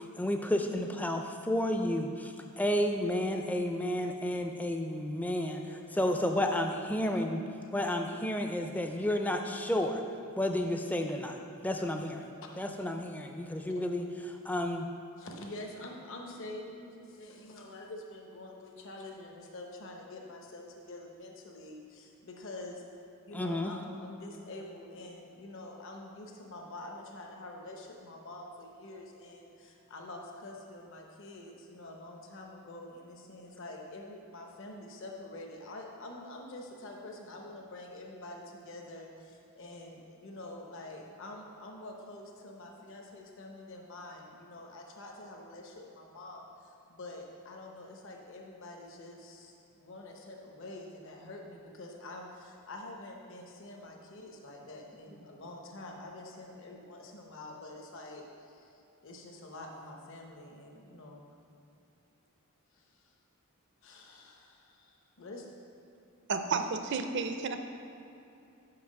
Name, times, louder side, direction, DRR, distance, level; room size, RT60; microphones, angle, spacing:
voice 1, 0.0-7.4 7.7-10.0 10.4-11.4 11.6-12.3 12.6-14.9 23.3-23.7, left 1 dB, 5° left, 4 dB, 0.4 m, -31 dB
voice 2, 5.6-6.0 7.6-7.7 13.7-13.9 15.2-22.8 23.3-61.3 62.7-63.1 63.8-65.5, left 2 dB, 60° left, 1 dB, 0.8 m, -46 dB
voice 3, 66.3-67.6, right 4 dB, 55° right, 7 dB, 0.5 m, -31 dB
5.8 x 5.4 x 6.4 m, 2.8 s
head